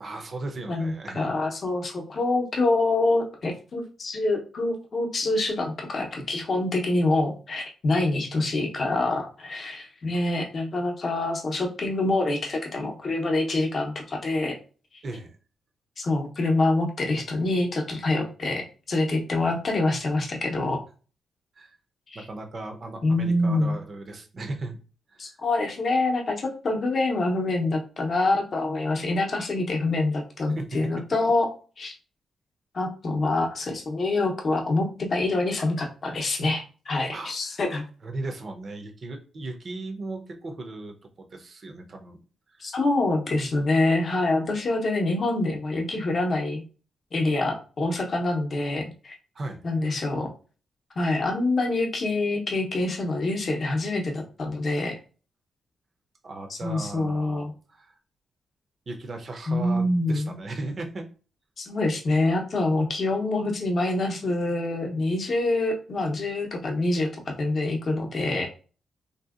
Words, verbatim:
ああ、そうですよなんね。か、そうそう、公共、え、交通、交通手段とかやっぱ基本的にもうないに等しいから、ね、なかなかそうショッピングモール行きたくても車でいちじかんとかで、ええ。そう、車を持ってる人にちょっと頼って連れて行ってもらったりはしてましたけど、なかなか、あうの、アメリカあるあん、るですね。そうですね。なんかちょっと不便は不便だったなとは思います。田舎すぎて不便だったっていうのと、あとは、そうですね。ニューヨークは思ってた以上に寒かったですね。はい。あ、無理ですもんね。雪ぐ雪も結構降るとこですよね、多分。そうですね。はい。私は全然日本でも雪降らないエリア、大阪なんで、はい。なんでしょう。はい。あんなに雪経験したのは人生で初めてだったので、あ、じゃそうあ、そ雪だ百う。う派でしたん。ね。そうですね。あとはもう気温も普通にマイナスにじゅう、まあじゅうとかにじゅうとか全然行くので、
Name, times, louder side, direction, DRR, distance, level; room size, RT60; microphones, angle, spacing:
voice 1, 0.0-1.3 15.0-15.4 21.6-21.8 22.1-24.8 25.1-25.4 30.5-30.9 37.1-37.6 38.0-42.2 42.5-42.7 49.3-49.6 56.2-57.9 58.9-61.1, right 2 dB, 35° right, 4 dB, 0.5 m, -37 dB
voice 2, 0.7-14.6 16.0-20.8 22.1-22.2 23.0-23.8 25.2-31.5 31.8-31.9 32.7-37.8 42.6-46.6 47.1-49.1 49.6-50.3 51.0-55.0 56.5-57.5 59.5-60.4 61.6-68.5, left 2 dB, 40° left, 1 dB, 0.7 m, -26 dB
3.4 x 2.7 x 2.4 m, 0.36 s
wide cardioid pair, 170°, 0 cm